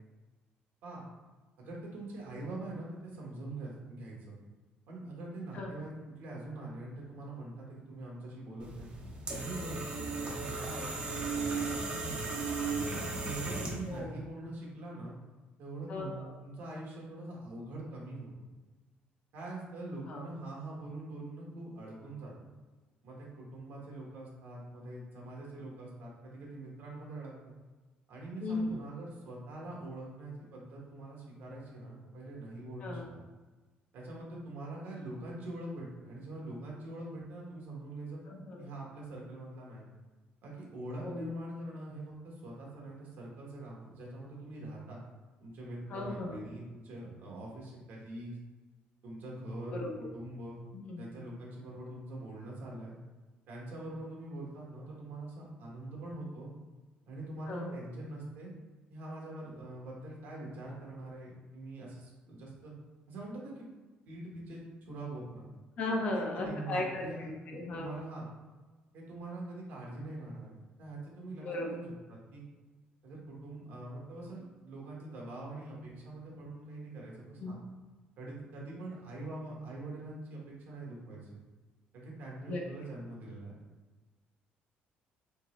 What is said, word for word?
पहा, अगर ते तुमचे आई-बाबा आहे ना, तर ते समजून घ्या घ्यायचं. पण अगर ते हां. नातेवाईक कुठले अजून आले आणि ते तुम्हाला म्हणतात आहे, की तुम्ही आमच्याशी बोलत नाही. तुम्ही जेवढं तुम्ही हो. नाही बोलणं शिकला ना, तेवढं तुम हां. तुमचं आयुष्य थोडंसं अवघड कमी होईल. काय असतं लोकं ना, हां. हां, हां, बोलून, बोलून ना खूप अडकून जातात. मग ते कुटुंबाचे लोकं असतात, मग ते समाजाचे लोकं असतात, कधी-कधी मित्रांमध्ये अडकतात. आणि मी हं, सांगतो हं. ना, अगर स्वतःला ओळखण्याची पद्धत तुम्हाला स्वीकारायची आहे ना, तर पहिले नाही बोलणं हां. शिका. त्याच्यामध्ये तुम्हाला काय लोकांची ओळख भेटते आणि जेव्हा लोकांची ओळख भेटते ना, तुम्ही समजून घ्यायचं, की हां, आपल्या सर्कलमधला नाही. का की ओळख हो. निर्माण करणं हे फक्त स्वतःचं नाही, तर सर्कलचं काम असतं. ज्याच्यामध्ये तुम्ही राहता. तुमचे हां, हां. मित्र-मैत्रिणी, तुमचे अ, ऑफिसचे कलीग्स, तुमचं घर, बरोबर. कुटुंब, हं. ज्यांच्या लोकांशी बरोबर तुमचं बोलणं चाललंय. त्यांच्याबरोबर तुम्ही बोलतात ना, तर तुम्हाला असा आनंद पण होतो आणि तुम्हाला हां. टेन्शन नसते, की हा माझ्या ब अ, बद्दल काय विचार करणार आहे, की मी असंच जस्ट असं म्हणतात ना, की पीठ पीछे छुरा भोंकना. हां, हे हां. कधी असं काय हां, हे करतील ते? हे हां. तुम्हाला हां, हे तुम्हाला कधी काळजी नाही राहणार आहे. तर ह्याचं तुम्ही लक्ष ठेवू बरोबर. शकतात, की अगर कुटुंब अ, मतलब असं लोकांचे दबाव आणि अपेक्षामध्ये पडून काही नाही करायचं. बस हां, हं. कधी कधी पण आई-बाबा आई-वडिलांची अपेक्षा नाही दुखवायची. कारण की त्यांनी आपल्याला नक्कीच. जन्म दिलेला आहे.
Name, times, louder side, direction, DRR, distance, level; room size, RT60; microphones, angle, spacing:
voice 1, 1.6-4.4 4.9-8.9 9.3-12.2 12.9-15.1 15.6-18.3 19.3-22.3 23.0-27.5 28.1-33.2 33.9-38.2 38.6-39.9 40.4-45.0 45.4-48.4 49.0-50.6 50.9-52.9 53.5-56.5 57.1-58.5 58.9-62.7 63.1-63.6 64.0-65.5 66.1-68.3 68.9-72.4 73.0-77.6 78.2-81.4 81.9-83.6, right 2 dB, 70° right, -3 dB, 1.4 m, -43 dB
sound 1, 8.6-14.0, right 3 dB, 30° right, 0.8 m, -36 dB
voice 2, 15.9-16.3 20.0-20.2 28.4-28.8 32.8-33.1 38.3-38.7 41.0-41.3 45.9-46.4 49.7-50.1 50.7-51.0 57.5-57.7 65.8-68.0 71.4-71.7 77.4-77.6 82.5-82.6, left 2 dB, 40° left, -1 dB, 0.8 m, -36 dB
4.0 x 3.6 x 3.1 m, 1.2 s
cardioid pair, 150°, 4 cm